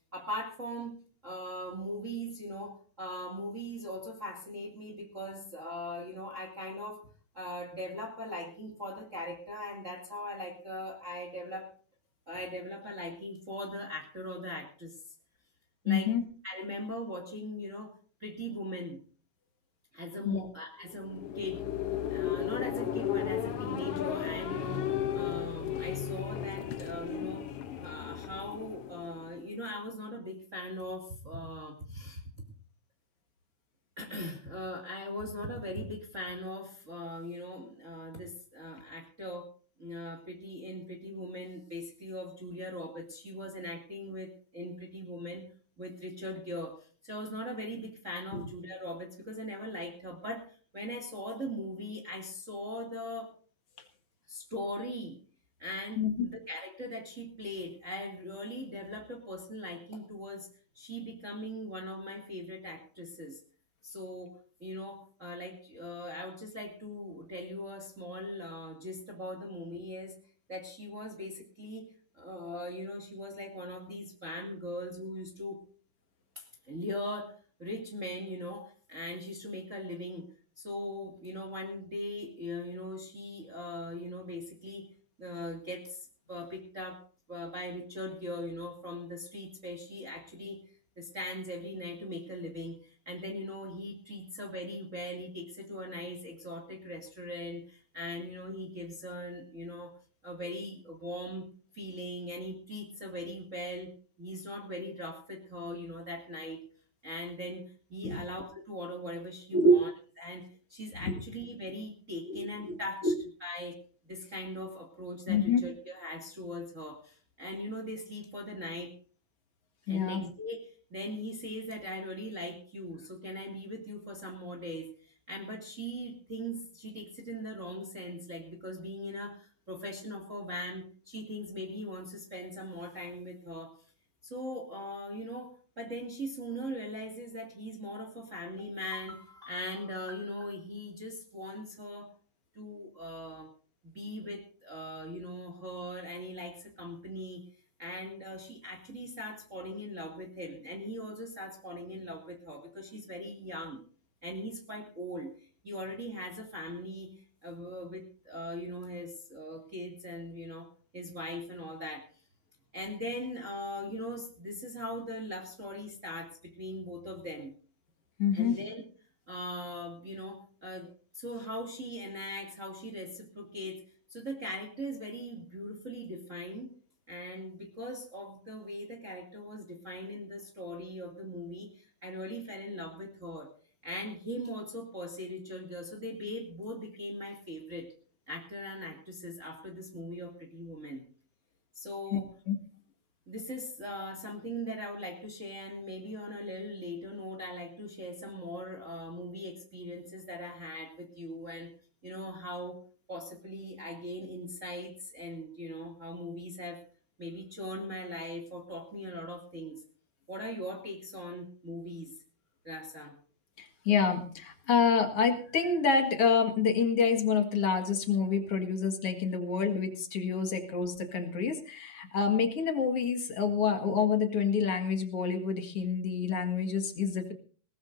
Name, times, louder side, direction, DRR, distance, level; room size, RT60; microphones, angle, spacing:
voice 1, 0.1-0.9 1.2-7.1 7.3-11.7 12.3-15.0 15.8-16.1 16.4-17.9 18.2-19.0 19.9-21.6 22.1-24.9 25.1-27.5 27.8-32.2 34.0-39.5 39.8-45.4 45.8-53.3 54.3-55.2 55.6-60.5 60.7-63.4 63.8-70.2 70.5-71.9 72.1-75.6 76.4-77.3 77.6-80.3 80.6-84.9 85.2-87.0 87.3-90.6 91.0-99.9 100.2-101.5 101.7-103.9 104.2-106.6 107.0-107.6 107.9-109.9 110.2-110.4 110.7-113.1 113.4-119.0 119.9-133.7 134.2-142.1 142.5-143.5 143.8-147.4 147.8-153.8 154.2-160.7 160.9-162.0 162.7-167.5 168.3-168.8 169.3-170.9 171.1-173.8 174.1-176.7 177.1-183.5 183.8-187.9 188.3-191.0 191.7-192.3 193.3-201.7 202.0-202.8 203.1-206.8 207.2-209.8 210.3-212.1 212.6-213.1, left 1 dB, 25° right, 0 dB, 2.4 m, -40 dB
voice 2, 15.9-16.2 20.2-20.5 48.3-48.4 56.0-56.1 108.0-108.2 109.5-109.7 111.0-111.2 112.3-112.8 113.0-113.1 115.3-115.6 119.9-120.2 168.2-168.6 192.1-192.2 192.5-192.6 213.6-227.3, left 5 dB, 50° left, 5 dB, 2.4 m, -27 dB
sound 1, 20.9-29.6, left 10 dB, 90° left, 1.3 m, -34 dB
20.5 x 19.5 x 2.6 m, 0.41 s
omnidirectional pair, 4.0 m